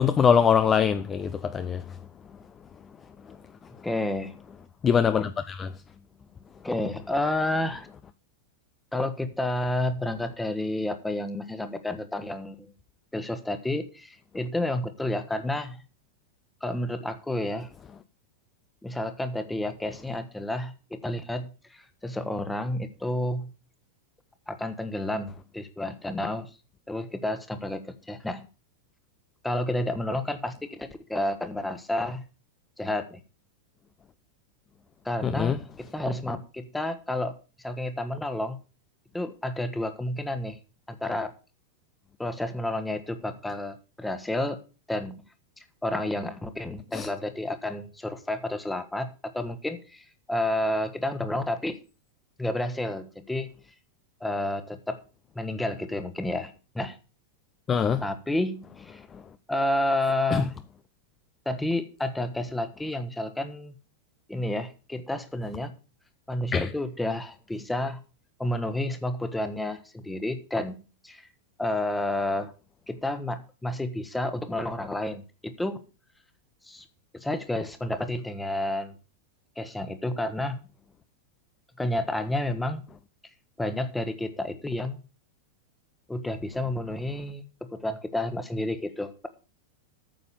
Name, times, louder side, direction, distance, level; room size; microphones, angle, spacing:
voice 1, 0.0-1.8 4.8-5.7 35.2-35.6 46.9-47.1 57.7-58.0 60.3-60.4 66.5-66.7, left 7 dB, 20° left, 0.6 m, -23 dB
voice 2, 3.8-4.3 6.6-7.9 8.9-12.7 13.1-15.8 16.6-17.7 18.8-23.5 24.5-26.5 26.9-28.5 29.4-32.2 32.8-33.2 35.0-37.4 37.6-38.6 39.1-40.6 40.9-41.3 42.2-44.6 44.9-45.2 45.6-51.8 52.4-53.5 54.2-55.0 55.3-57.0 58.0-59.0 59.5-60.5 61.4-63.7 64.3-65.7 66.3-68.0 68.4-71.2 71.6-72.5 72.9-75.8 76.6-76.8 77.1-78.9 79.6-80.6 81.8-82.8 83.6-85.0 86.1-89.3, left 1 dB, 5° left, 1.3 m, -30 dB
9.3 x 6.9 x 7.0 m
figure-of-eight pair, 90°, 0 cm